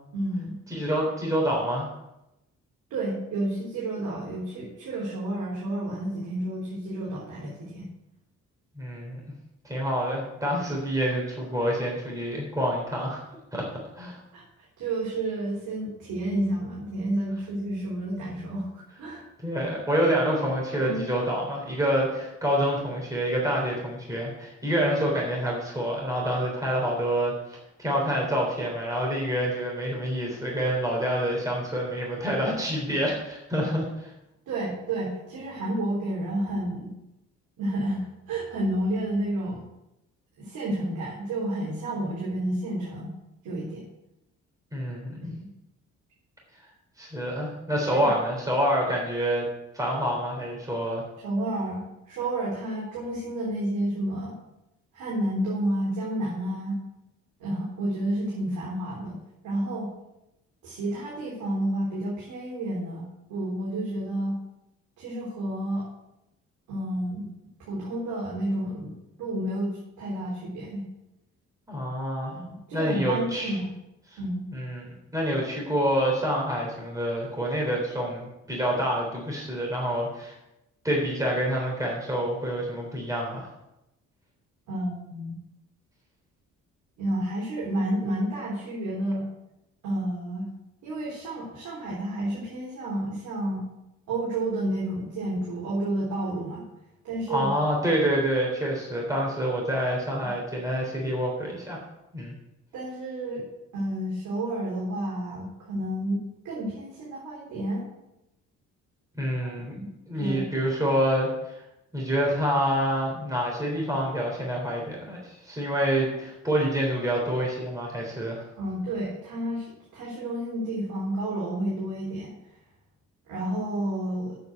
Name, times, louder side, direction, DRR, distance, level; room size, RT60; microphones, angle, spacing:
voice 1, 0.1-0.6 2.9-7.9 14.3-14.4 14.8-19.2 20.8-21.0 34.5-37.0 37.6-39.6 40.4-43.1 43.4-43.8 45.2-45.5 47.9-48.1 51.2-51.8 52.1-54.3 54.9-56.8 57.4-59.2 59.4-59.9 60.6-64.4 65.0-65.9 66.7-67.3 67.7-70.8 72.3-73.7 74.2-74.5 84.7-85.4 87.0-89.3 89.8-90.5 90.8-93.6 94.1-96.7 97.0-97.5 102.7-103.5 103.7-107.8 109.4-109.9 110.1-110.5 118.6-119.7 119.9-122.3 123.3-124.4, right 1 dB, 80° right, -6 dB, 3.7 m, -30 dB
voice 2, 0.7-1.9 8.8-9.2 9.6-13.2 13.5-13.6 14.0-14.2 19.4-34.1 44.7-45.2 47.0-49.5 49.7-51.0 71.7-72.3 72.7-73.6 74.1-74.2 74.5-74.9 75.1-80.3 80.8-83.5 97.3-101.8 102.1-102.3 109.2-109.8 110.1-111.6 111.9-118.4, equal, 10° right, -2 dB, 3.6 m, -27 dB
8.1 x 6.5 x 8.1 m, 0.91 s
cardioid pair, 90°, 30 cm